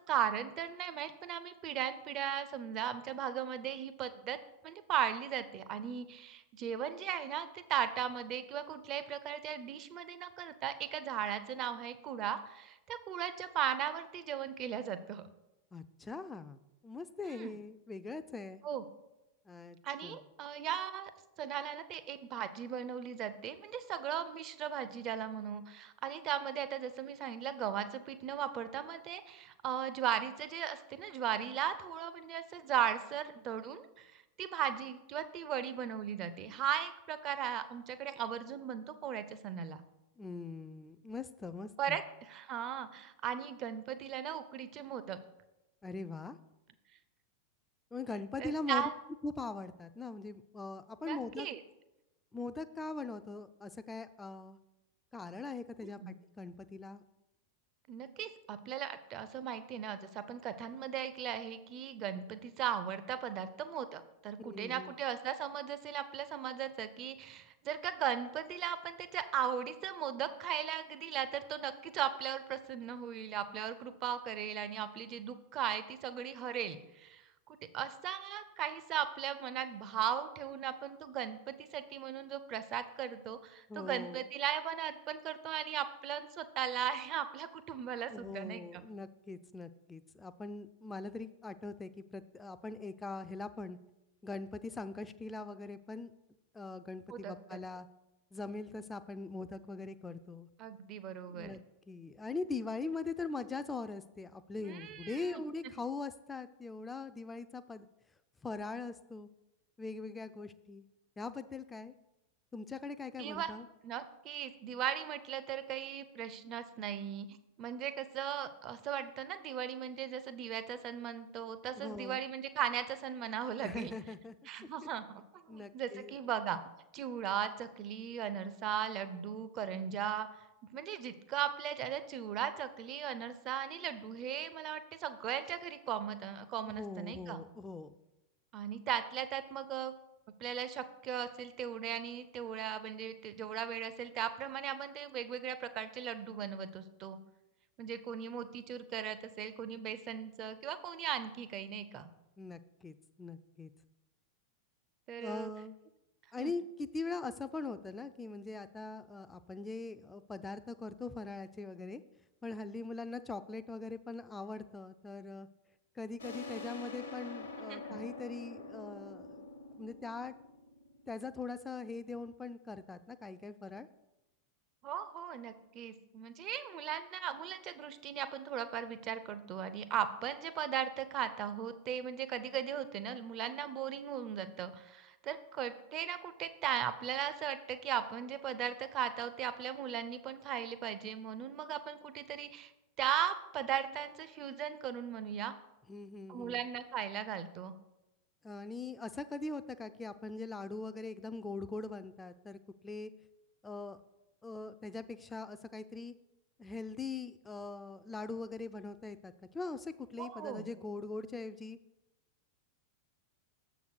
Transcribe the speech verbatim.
कारण तर नाही माहीत, पण आम्ही पिढ्यानपिढ्या समजा आमच्या भागामध्ये ही पद्धत म्हणजे पाळली जाते आणि जेवण जे आहे ना, ते ताटामध्ये किंवा कुठल्याही प्रकारच्या डिशमध्ये न करता एका झाडाचं नाव आहे कुळा. त्या कुळाच्या पानावरती जेवण केलं जातं. अच्छा! मस्त आहे हं. हे. वेगळंच आहे. हो. आणि अच्छा. अ, या सणाला ना ते एक भाजी बनवली जाते, म्हणजे सगळं मिश्र भाजी ज्याला म्हणू आणि त्यामध्ये आता जसं मी सांगितलं गव्हाचं पीठ न वापरता मग ते अ, ज्वारीचं जे असते ना, ज्वारीला थोडं म्हणजे असं जाडसर दळून ती भाजी किंवा ती वडी बनवली जाते. हा एक प्रकार आ आमच्याकडे आवर्जून बनतो पोळ्याच्या सणाला. हं. मस्त, मस्त. परत हां. आणि गणपतीला ना उकडीचे मोदक. अरे वाह! पण तर गणपतीला त्या मोदक खूप आवडतात ना, म्हणजे अ, आपण मोदक नक्कीच. मोदक का बनवतो? असं काय अ, कारण आहे का हं. त्याच्यापाठी गणपतीला? नक्कीच. आपल्याला अट असं माहिती आहे ना, जसं आपण कथांमध्ये ऐकलं आहे, की गणपतीचा आवडता पदार्थ मोदक. तर हं, कुठे ना हं. कुठे असा समज असेल आपल्या समाजाचा, की जर का गणपतीला आपण त्याच्या आवडीचा मोदक खायला दिला, तर तो नक्कीच आपल्यावर प्रसन्न होईल, आपल्यावर कृपा करेल आणि आपली जी दुःख आहे ती सगळी हरेल. कुठे असा काहीसा आपल्या मनात भाव ठेवून आपण तो गणपतीसाठी म्हणून जो प्रसाद करतो, तो हो. गणपतीला पण अर्पण करतो आणि आपलं स्वतःला आपल्या कुटुंबाला सुद्धा, नाही का? हो. नक्कीच, नक्कीच. आपण मला तरी आठवतंय, की प्रत आपण एका ह्याला पण गणपती संकष्टीला वगैरे पण अ, गणपती मोदक बाप्पाला करतो. जमेल तसं आपण मोदक वगैरे करतो. अगदी बरोबर. नक्की. आणि दिवाळीमध्ये तर मजाच और असते. आपले एवढे, हम्म. एवढे खाऊ असतात, एवढा दिवाळीचा पद फराळ असतो, वेगवेगळ्या गोष्टी. याबद्दल काय? तुमच्याकडे काय-काय दिवा बनतं? नक्कीच. दिवाळी म्हटलं तर काही प्रश्नच नाही. म्हणजे कसं असं वाटतं ना, दिवाळी म्हणजे जसं दिव्याचा सण म्हणतो, तसंच हो. दिवाळी म्हणजे खाण्याचा सण म्हणावं लागेल. जसं नक्की. की बघा, चिवडा, चकली, अनरसा, लड्डू, करंज्या म्हणजे जितकं आपल्या ह्याच्यात चिवडा, चकली, अनरसा आणि लड्डू हे मला वाटते सगळ्यांच्या घरी कॉमन अ, कॉमन हो, असतं, नाही का? हो, हो. आणि त्यातल्या त्यात मग अ, आपल्याला शक्य असेल तेवढे आणि तेवढ्या म्हणजे ते जेवढा वेळ असेल त्याप्रमाणे आपण ते वेगवेगळ्या प्रकारचे लड्डू बनवत असतो. म्हणजे कोणी मोतीचूर करत असेल, कोणी बेसनचं किंवा कोणी आणखी काही, नाही का? नक्कीच, नक्कीच. तर अ, अ, हं. आणि किती वेळा असं पण होतं ना, की म्हणजे आता अ, आपण जे अ, पदार्थ करतो फराळाचे वगैरे, पण हल्ली मुलांना चॉकलेट वगैरे पण आवडतं. तर अ, कधी-कधी त्याच्यामध्ये पण अ, काहीतरी अ, म्हणजे त्या त्याचा थोडासा हे देऊन पण करतात ना काही-काही फराळ? हो, हो. नक्कीच. म्हणजे मुलांना मुलांच्या दृष्टीने आपण थोडाफार विचार करतो आणि आपण जे पदार्थ खात आहोत, ते म्हणजे कधी-कधी होते ना, मुलांना बोरिंग होऊन जातं. तर कुठे ना कुठे त्या आपल्याला असं वाटतं, की आपण जे पदार्थ खात आहोत, ते आपल्या मुलांनी पण खाल्ले पाहिजे. म्हणून मग आपण कुठेतरी त्या पदार्थांचं फ्युजन करून म्हणूया, हं, हं, हं. मुलांना खायला घालतो. आणि असं कधी होतं का, की आपण जे लाडू वगैरे एकदम गोड-गोड बनतात, तर कुठले अ, अ, त्याच्यापेक्षा असं काहीतरी हेल्दी अ, लाडू वगैरे बनवता येतात का? किंवा असे हो, कुठलेही पदार्थ जे हो. गोड-गोडच्या ऐवजी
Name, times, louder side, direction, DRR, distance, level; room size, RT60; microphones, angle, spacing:
voice 1, 0.0-4.4 4.6-15.2 17.3-17.5 18.6-18.8 19.8-21.1 21.4-39.8 41.8-45.2 48.4-48.9 51.0-51.6 56.0-56.1 57.9-88.8 97.1-97.6 100.6-101.6 104.7-105.4 113.2-113.5 113.8-117.3 117.6-123.9 124.5-126.6 126.9-130.3 130.7-137.4 138.5-139.9 140.4-147.2 147.8-152.1 155.1-155.5 156.4-156.5 167.7-168.0 174.8-192.7 193.0-195.5 196.3-197.7 210.2-210.6, right 9 dB, 35° right, 12 dB, 0.6 m, -37 dB
voice 2, 15.7-18.6 19.5-20.2 40.2-42.0 45.8-46.4 47.9-48.9 49.2-51.5 52.3-54.6 55.1-57.0 64.4-65.0 83.7-84.3 88.1-93.8 94.2-96.1 96.5-97.9 98.3-100.5 101.3-101.6 101.9-107.9 108.4-109.3 109.8-110.8 111.2-111.9 112.5-113.7 121.8-122.2 123.6-124.4 124.8-124.9 125.5-126.1 136.7-137.9 152.4-153.7 155.2-155.7 156.3-162.0 162.4-165.5 166.0-169.5 169.8-170.3 171.1-173.9 195.9-196.6 198.4-203.1 203.6-204.0 204.4-206.1 206.6-211.8, left 3 dB, 15° left, 12 dB, 0.4 m, -42 dB
sound 1, 166.2-171.5, left 3 dB, 75° left, 1.0 m, -46 dB
6.9 x 3.9 x 6.3 m, 0.96 s
figure-of-eight pair, 90°, 0 cm